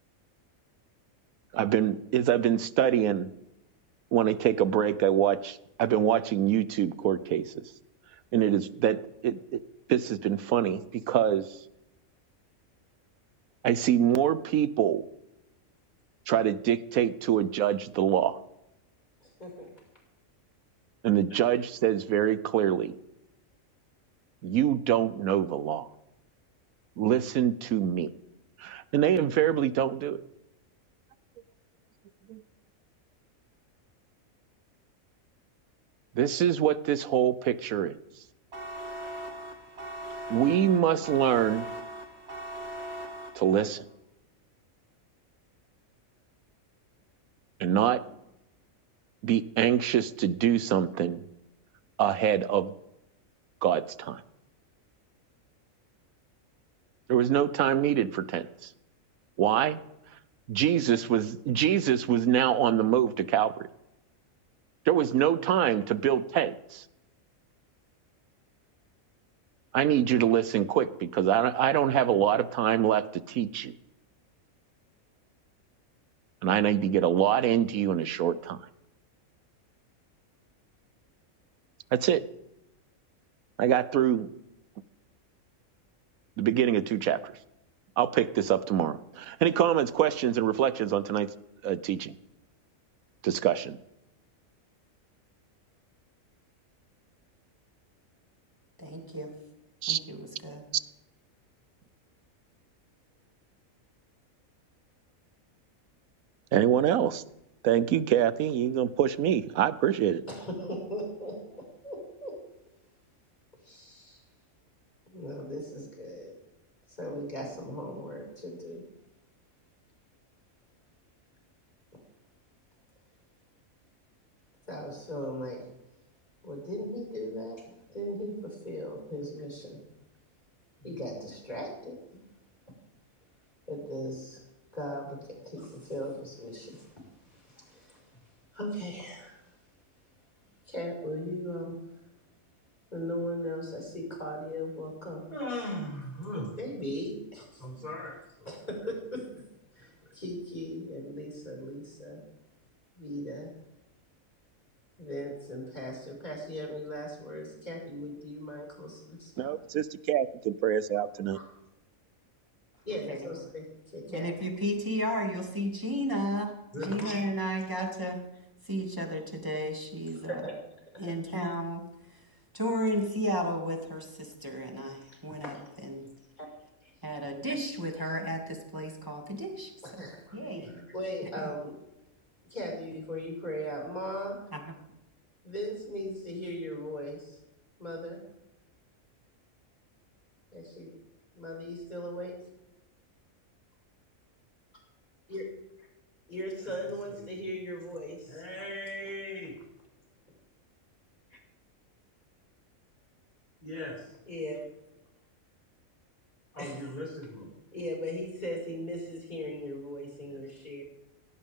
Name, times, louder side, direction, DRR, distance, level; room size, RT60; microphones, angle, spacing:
voice 1, 1.5-3.3 4.1-7.6 8.3-9.6 9.9-11.5 13.6-15.1 16.3-18.4 21.0-22.9 24.4-25.9 27.0-28.1 28.6-30.2 32.3-32.4 36.2-38.0 40.3-41.7 43.3-43.9 47.6-48.0 49.2-51.2 52.0-52.7 53.6-54.2 57.1-58.5 59.4-59.8 60.5-63.7 64.9-66.8 69.7-73.7 76.4-78.6 81.9-82.2 83.6-84.3 86.4-87.3 88.0-91.3 91.6-92.1 93.2-93.8 99.8-100.0 106.5-107.2 107.6-110.2 159.4-161.4, right 10 dB, 80° right, 16 dB, 1.1 m, -25 dB
voice 2, 19.2-19.7 110.3-112.4 113.6-114.2 115.1-116.3 116.9-118.8 124.7-125.6 126.4-127.6 127.9-129.8 130.8-132.2 133.7-134.4 134.7-135.2 135.4-138.2 138.5-139.5 140.7-141.8 142.9-149.4 149.7-152.2 153.0-153.5 155.0-159.5 161.3-161.4 162.9-163.6 163.9-164.3 166.7-167.2 170.3-170.6 171.1-171.2 175.4-175.6 176.4-176.5 176.8-176.9 179.8-181.7 182.5-184.4 185.4-187.4 187.8-188.2 190.5-190.9 191.3-192.3 195.3-195.4 196.3-199.6 203.6-204.6 206.5-210.8, equal, 30° left, -2 dB, 6.1 m, -38 dB
sound 1, 38.5-43.8, right 1 dB, 50° right, 2.0 m, -40 dB
voice 3, 98.8-99.3 99.9-100.7 163.1-163.3 164.1-170.4 171.0-175.6 175.8-176.1 177.0-180.1 180.3-180.7 181.4-181.5 184.5-184.7, equal, 15° right, 0 dB, 2.6 m, -34 dB
18.0 x 17.0 x 3.7 m, 0.88 s
omnidirectional pair, 1.4 m